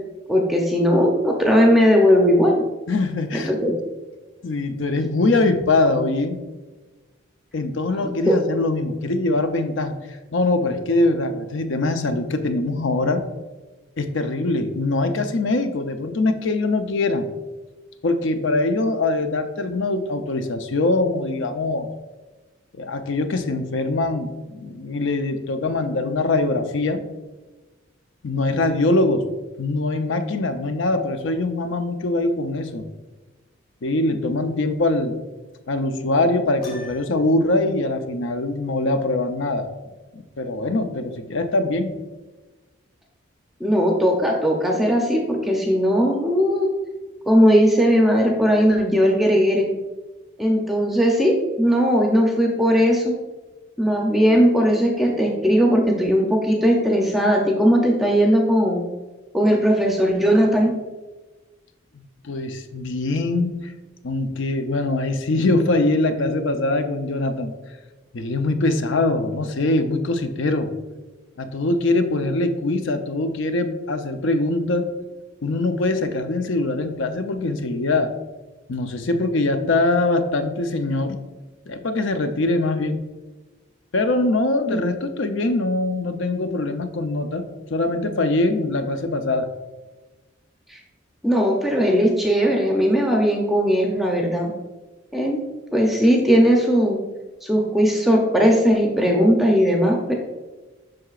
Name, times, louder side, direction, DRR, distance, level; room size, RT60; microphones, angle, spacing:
voice 1, 0.3-2.6 3.5-3.7 8.0-8.4 43.6-46.7 47.3-49.7 50.4-53.1 53.8-58.8 59.3-60.7 84.7-84.8 90.7-90.8 91.2-94.5 95.1-95.4 95.7-97.0 97.4-100.1, equal, ahead, 0 dB, 0.5 m, -18 dB
voice 2, 2.9-3.5 4.4-6.4 7.5-9.9 10.3-13.2 14.0-17.3 18.0-21.9 22.7-27.0 28.2-29.2 29.6-32.9 33.8-35.2 35.7-39.7 40.1-41.9 62.2-63.7 64.0-67.6 68.1-70.7 71.4-74.9 75.4-78.1 78.7-81.2 81.7-83.0 83.9-87.4 87.7-89.5, left 2 dB, 70° left, 8 dB, 0.6 m, -22 dB
Piano, 36.6-37.5, left 2 dB, 50° left, 1.6 m, -40 dB
7.6 x 5.9 x 2.4 m, 1.2 s
head